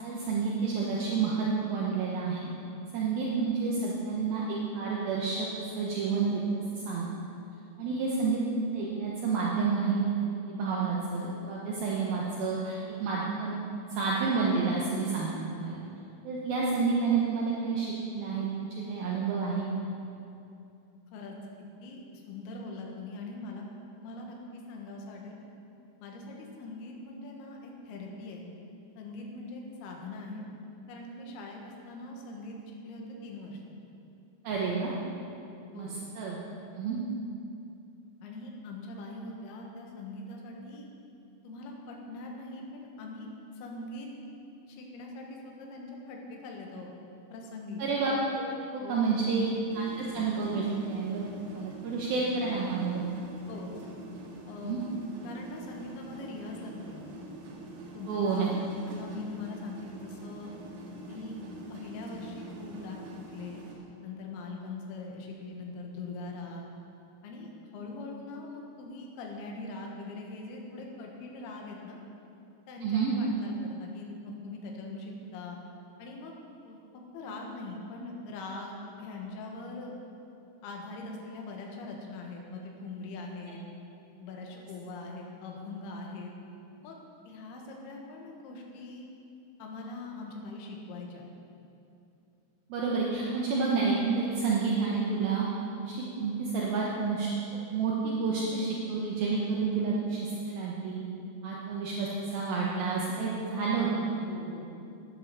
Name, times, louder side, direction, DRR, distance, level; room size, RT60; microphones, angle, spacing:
voice 1, 0.0-2.5 2.9-7.0 7.8-8.4 8.7-13.6 13.9-15.8 16.2-20.0 34.4-34.9 35.7-35.9 36.2-36.4 36.8-37.0 47.8-48.1 48.7-53.1 54.6-54.8 58.1-58.5 72.8-73.1 92.7-95.5 95.8-97.3 97.7-101.0 101.4-103.9 104.1-104.2, right 4 dB, 70° right, -4 dB, 2.7 m, -29 dB
voice 2, 21.8-23.6 24.0-25.4 26.0-28.4 29.0-30.4 30.9-33.6 35.7-36.0 38.2-40.9 41.4-43.3 43.5-44.1 44.7-46.9 47.3-47.8 48.8-49.3 53.5-53.9 54.5-54.8 55.2-57.2 57.9-58.5 59.0-60.5 61.1-61.4 61.7-63.0 63.3-63.6 64.0-66.7 67.2-72.0 72.7-75.6 76.0-76.4 76.6-76.8 77.1-79.9 80.6-83.6 84.2-86.3 86.8-87.0 87.3-89.1 89.6-91.3 104.3-104.7, left 2 dB, 70° left, 0 dB, 3.3 m, -42 dB
sound 1, 49.7-63.8, right 1 dB, 90° right, 4.5 m, -45 dB
10.5 x 10.5 x 6.9 m, 2.6 s
omnidirectional pair, 4.9 m